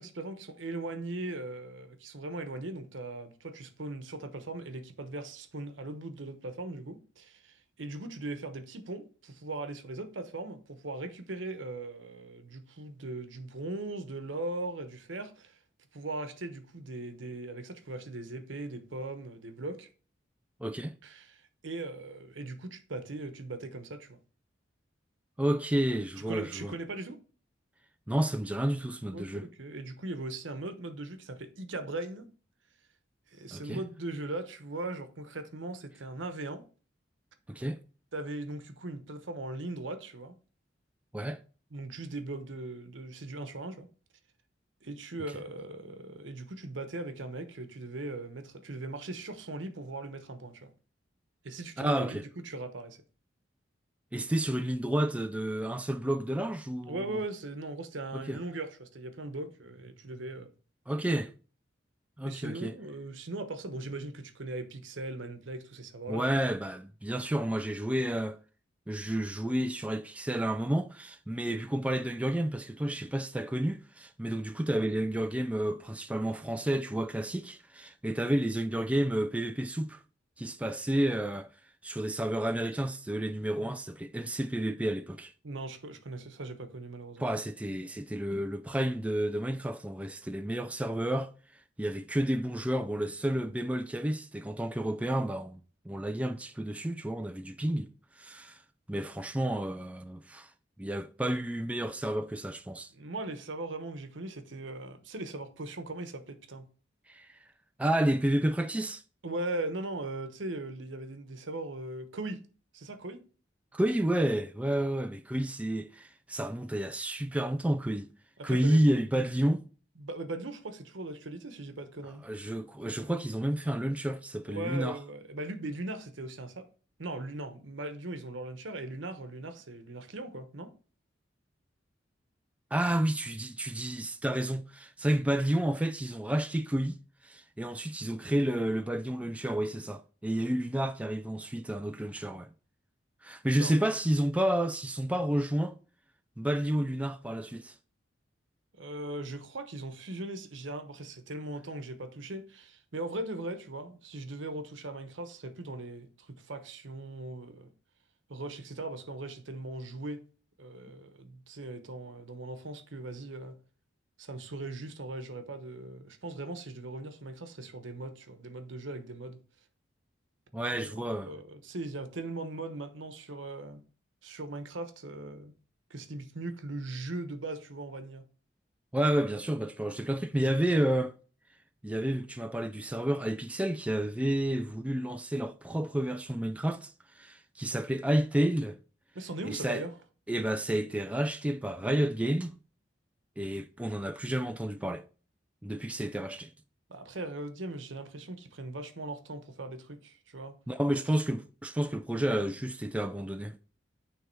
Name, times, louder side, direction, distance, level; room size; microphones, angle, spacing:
voice 1, 0.0-15.6 15.9-19.9 21.0-24.2 26.3-27.2 29.1-29.3 29.6-32.3 33.3-36.7 38.1-40.3 41.7-43.9 44.8-50.7 51.4-53.0 56.9-60.5 60.9-61.0 62.2-66.2 85.4-87.3 102.9-106.7 109.2-112.4 112.7-113.3 118.4-118.8 120.0-122.2 124.5-126.7 127.0-130.7 143.6-143.7 148.8-157.7 158.3-160.2 160.6-163.6 164.2-169.4 170.7-173.8 174.2-175.5 175.9-178.3 189.1-189.9 196.9-200.6, right 2 dB, 80° right, 1.0 m, -39 dB
voice 2, 20.6-20.9 25.4-26.7 28.1-29.5 33.5-33.8 37.5-37.8 41.1-41.4 51.8-52.2 54.1-57.2 58.1-58.4 60.9-61.3 62.2-62.8 66.1-68.4 68.9-80.0 80.4-81.5 81.8-85.3 87.2-91.3 91.8-95.6 95.9-97.9 98.2-98.6 98.9-100.5 100.8-102.9 107.1-107.3 107.8-109.0 113.7-118.1 118.4-119.6 122.2-125.0 132.7-137.0 137.2-142.5 143.2-145.7 146.4-147.7 170.5-171.3 178.9-181.1 181.8-188.8 189.4-189.8 190.3-192.5 193.4-195.0 195.6-196.5 200.7-203.6, right 1 dB, 5° right, 0.3 m, -30 dB
9.3 x 3.4 x 4.4 m
head